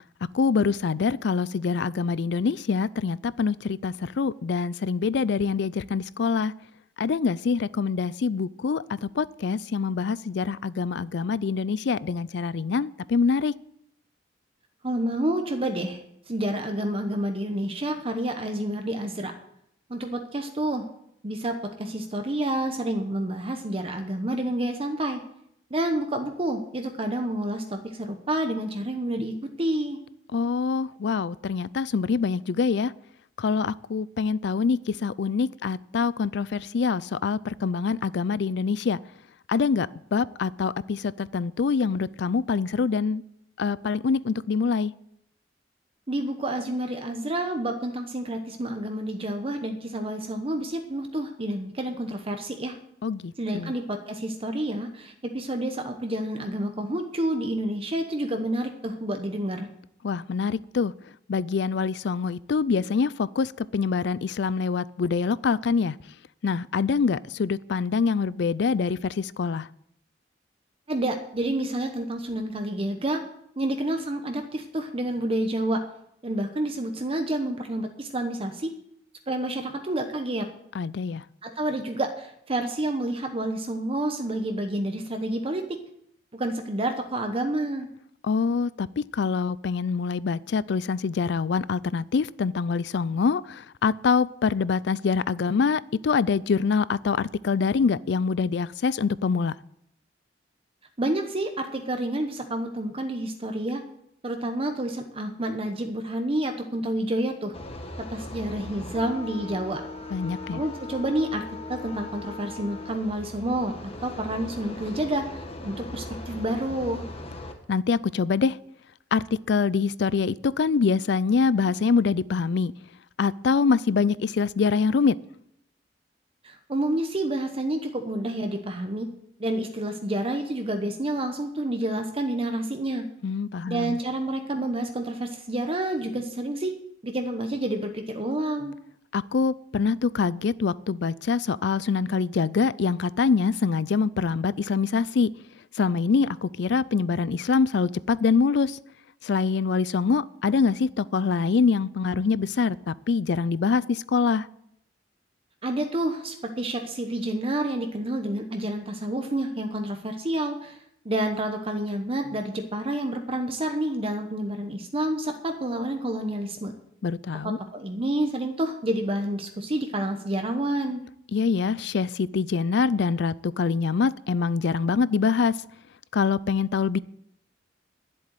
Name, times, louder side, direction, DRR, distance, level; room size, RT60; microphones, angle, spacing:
voice 1, 0.3-6.5 7.0-13.5 30.3-32.9 33.4-39.0 39.5-43.2 43.6-44.9 53.0-53.7 60.0-60.9 61.3-65.9 66.4-69.7 80.7-81.2 88.2-99.5 110.1-110.6 117.7-118.6 119.1-122.7 123.2-125.2 133.2-134.0 139.1-145.3 145.7-148.8 149.2-154.5 167.0-167.6 171.3-175.5 176.1-177.0, left 5 dB, 70° left, 19 dB, 0.4 m, -25 dB
voice 2, 14.8-16.0 16.3-19.3 19.9-20.8 21.2-25.2 25.7-30.0 46.1-52.8 53.4-59.7 70.9-73.2 73.6-75.8 76.2-78.7 79.3-80.5 81.4-85.8 86.3-87.9 101.0-103.8 104.2-107.5 108.1-109.8 110.5-111.4 111.7-117.0 126.4-129.1 129.4-133.0 133.7-136.7 137.0-138.8 155.6-160.8 161.0-166.7 167.4-171.0, right 1 dB, 30° right, 6 dB, 1.0 m, -29 dB
sound 1, 107.5-117.5, left 2 dB, 35° left, 1.5 m, -39 dB
10.5 x 7.8 x 8.9 m, 0.74 s
head